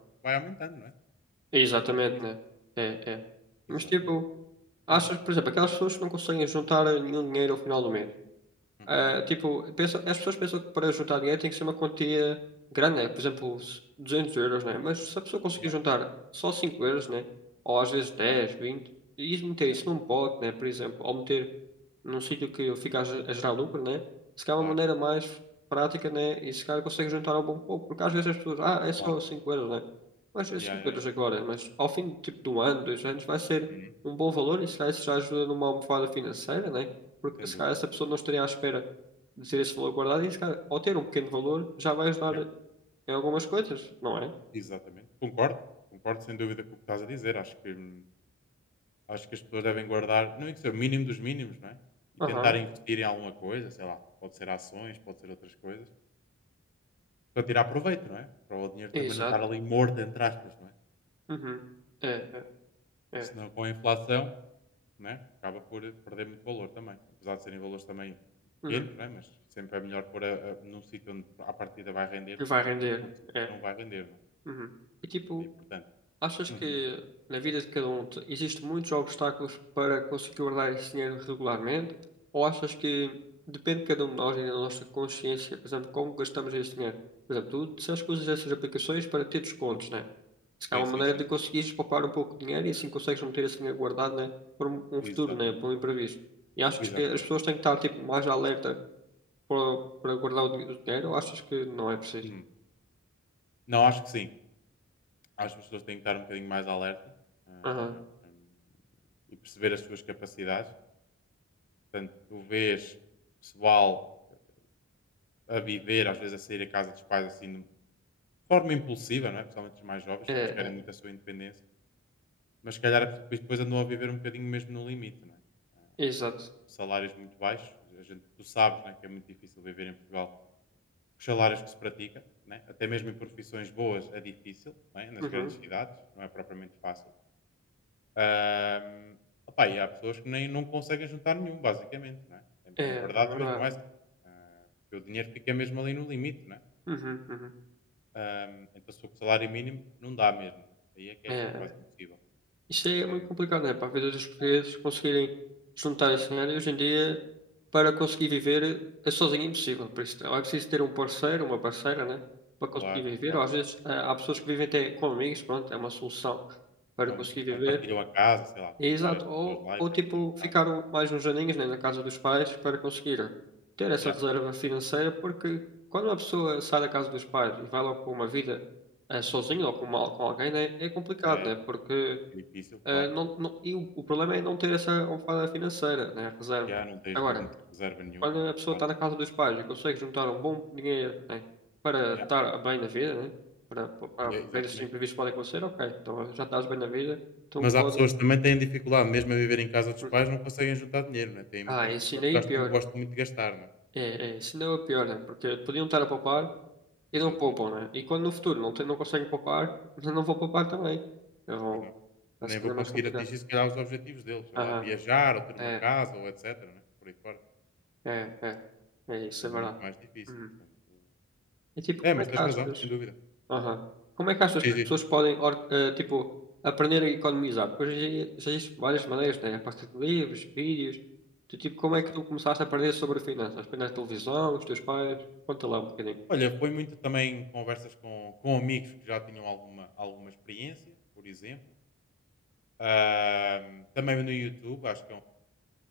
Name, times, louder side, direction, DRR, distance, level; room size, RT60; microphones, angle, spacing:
voice 1, 0.2-0.9 3.8-3.9 8.8-8.9 15.6-15.7 18.3-18.4 24.6-24.7 29.0-29.1 30.6-31.0 33.7-33.9 37.4-37.6 44.5-45.6 46.0-48.0 49.1-51.8 52.3-55.0 55.2-55.8 57.4-60.3 60.6-60.7 63.3-64.3 65.0-67.0 67.2-68.1 68.7-69.2 69.6-72.4 73.5-74.1 75.7-75.8 76.5-76.7 90.7-90.8 95.0-95.4 96.8-97.0 102.2-102.4 103.7-104.3 105.4-107.0 107.5-107.7 109.5-110.6 111.9-112.9 113.6-114.0 115.5-117.7 118.5-120.3 120.6-121.5 122.6-125.1 126.8-128.2 128.6-129.2 129.6-130.3 131.2-132.1 132.5-134.5 134.9-135.9 136.2-136.9 138.2-139.1 139.6-142.4 142.7-143.7 144.3-144.5 144.9-146.6 148.1-148.7 149.2-150.5 151.0-151.7 152.0-152.1 153.1-153.3 154.4-154.5 162.8-163.0 163.3-163.4 167.1-167.2 167.5-168.7 169.0-169.2 169.5-169.8 170.4-170.5 174.0-174.1 181.3-181.5 182.3-182.6 182.9-183.1 186.7-187.5 187.8-188.3 188.7-188.8 192.1-192.2 194.2-194.8 197.6-201.7 202.3-203.7 207.2-207.3 211.8-211.9 212.4-216.8 217.0-217.4 219.4-220.2 222.0-223.1 224.6-224.8 236.3-240.8 241.2-241.6 242.8-245.2, left 4 dB, 40° left, 11 dB, 0.6 m, -31 dB
voice 2, 1.5-2.4 2.8-3.2 3.7-4.2 4.9-8.1 8.9-12.4 12.7-16.0 16.3-17.2 17.7-18.8 19.2-21.5 22.0-24.0 24.5-25.4 25.7-29.8 30.3-33.7 34.0-36.9 37.2-38.8 39.4-42.4 43.1-44.3 52.2-52.5 58.9-59.3 61.3-61.6 62.0-62.4 63.1-63.3 68.6-68.9 72.4-73.0 73.3-73.5 74.5-74.7 75.1-75.4 76.2-77.0 77.3-81.9 82.3-83.1 83.5-86.9 87.3-90.0 90.7-94.3 94.6-96.1 96.6-98.8 99.5-99.8 100.0-102.2 107.6-107.9 120.3-120.7 126.0-126.5 135.2-135.5 142.8-143.6 146.9-147.5 151.3-151.7 152.7-155.3 155.8-157.2 157.7-162.2 162.7-166.4 167.0-167.8 168.8-173.3 173.8-175.6 175.9-178.6 179.1-180.9 181.2-182.2 182.8-186.7 187.1-187.4 188.2-191.4 191.8-193.3 193.7-193.9 194.2-197.2 197.5-197.9 201.7-202.7 203.9-206.5 207.1-209.7 210.0-211.0 211.5-211.8 212.4-213.2 214.5-214.9 215.6-215.8 218.0-218.6 219.1-219.7 220.3-220.5 221.8-221.9 222.4-222.9 223.5-223.8 224.2-226.2 226.6-231.0 231.5-235.2 235.5-236.2, right 1 dB, 20° right, 5 dB, 1.0 m, -30 dB
17.0 x 6.6 x 7.8 m, 0.83 s
head